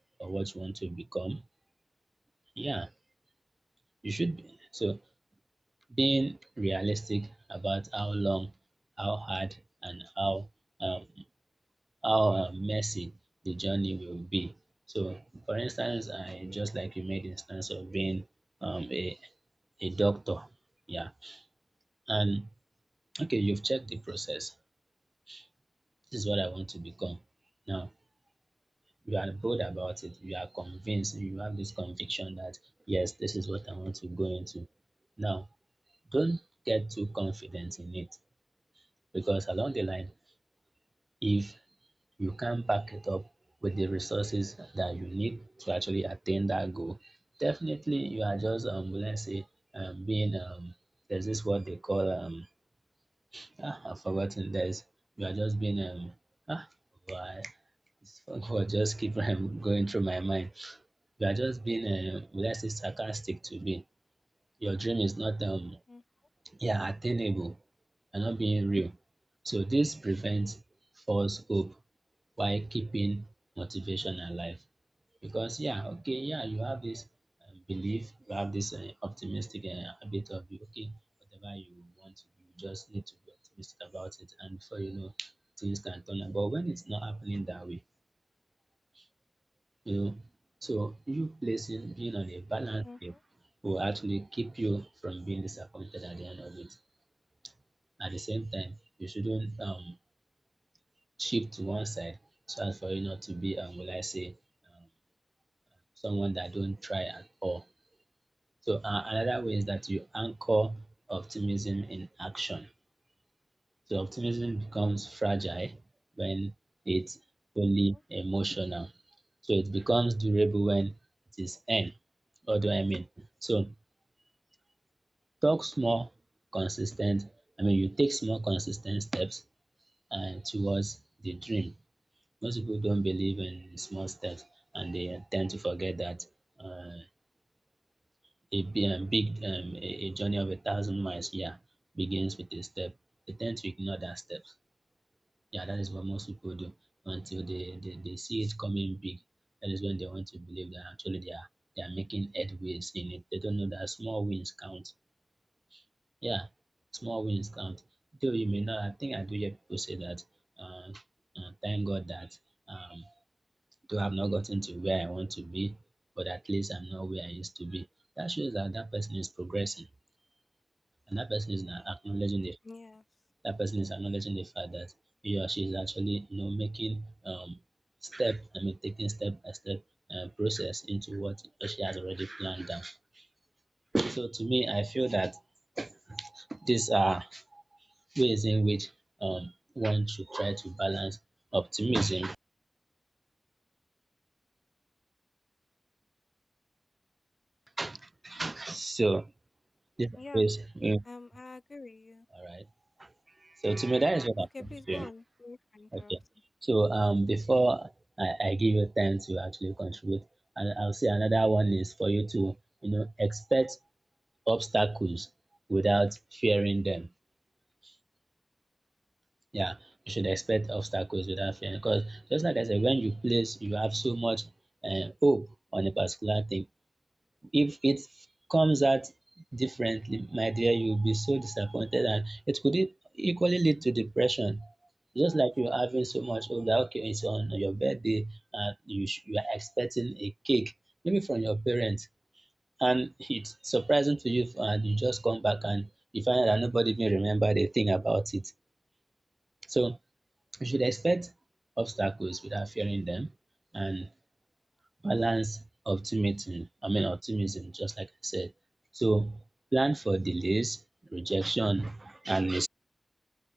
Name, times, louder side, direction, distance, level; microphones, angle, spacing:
voice 1, 0.2-1.4 2.6-2.9 4.0-5.0 5.9-8.5 9.0-10.5 10.8-11.2 12.0-13.1 13.4-14.5 14.9-18.3 18.6-19.2 19.8-20.5 20.9-21.4 22.1-22.5 23.1-24.5 25.3-25.4 26.1-27.2 27.7-27.9 29.1-32.6 32.9-34.7 35.2-35.5 36.1-38.1 39.1-40.1 41.2-41.6 42.2-43.3 43.6-47.1 47.4-49.5 49.7-50.7 51.1-52.5 53.3-54.8 55.2-56.1 56.5-56.7 57.1-57.5 58.1-60.8 61.2-63.8 64.6-65.8 66.6-67.6 68.1-69.0 69.4-70.6 71.1-71.8 72.4-73.3 73.6-74.6 75.2-77.0 77.5-80.9 81.4-82.1 82.6-83.0 83.6-85.3 85.6-87.8 89.9-90.2 90.6-93.1 93.6-96.8 98.0-100.0 101.2-102.2 102.5-104.4 104.7-104.9 106.0-107.7 108.7-110.8 111.1-112.7 113.9-115.8 116.2-116.5 116.9-117.2 117.6-118.9 119.4-121.0 121.4-121.9 122.5-123.1 123.4-123.7 125.4-126.1 126.5-127.3 127.6-129.4 130.1-131.0 131.2-131.7 132.4-134.5 134.7-136.3 136.6-137.1 138.5-141.6 142.0-142.9 143.3-144.5 145.5-146.7 147.1-149.2 149.6-151.5 151.8-154.8 155.7-155.8 156.2-156.5 156.9-157.8 158.2-160.2 160.6-161.0 161.3-162.3 162.7-163.1 163.9-165.8 166.2-167.9 168.2-169.9 171.1-172.6 173.4-174.9 175.2-177.6 178.0-179.8 180.1-183.2 183.9-185.4 185.8-187.6 188.1-188.9 189.2-191.2 191.5-192.4 197.8-199.3 200.0-201.0 202.4-202.7 203.0-203.1 203.4-204.5 204.9-205.1 205.9-206.2 206.6-207.9 208.2-210.3 210.6-212.6 212.8-213.8 214.5-215.3 215.7-217.1 217.8-217.9 219.5-224.5 224.8-226.7 227.5-229.1 229.5-234.7 235.2-240.7 241.0-242.1 242.8-248.5 249.7-250.0 250.6-251.3 251.8-253.3 253.7-254.1 255.0-258.5 258.9-259.4 259.7-260.8 261.1-262.7, right 2 dB, 50° right, 0.3 m, -31 dB
voice 2, 92.8-93.2 117.6-117.7 172.6-173.0 200.2-200.4 201.0-202.3 204.4-206.2, left 3 dB, 65° left, 5.5 m, -47 dB
wide cardioid pair, 55°, 0 cm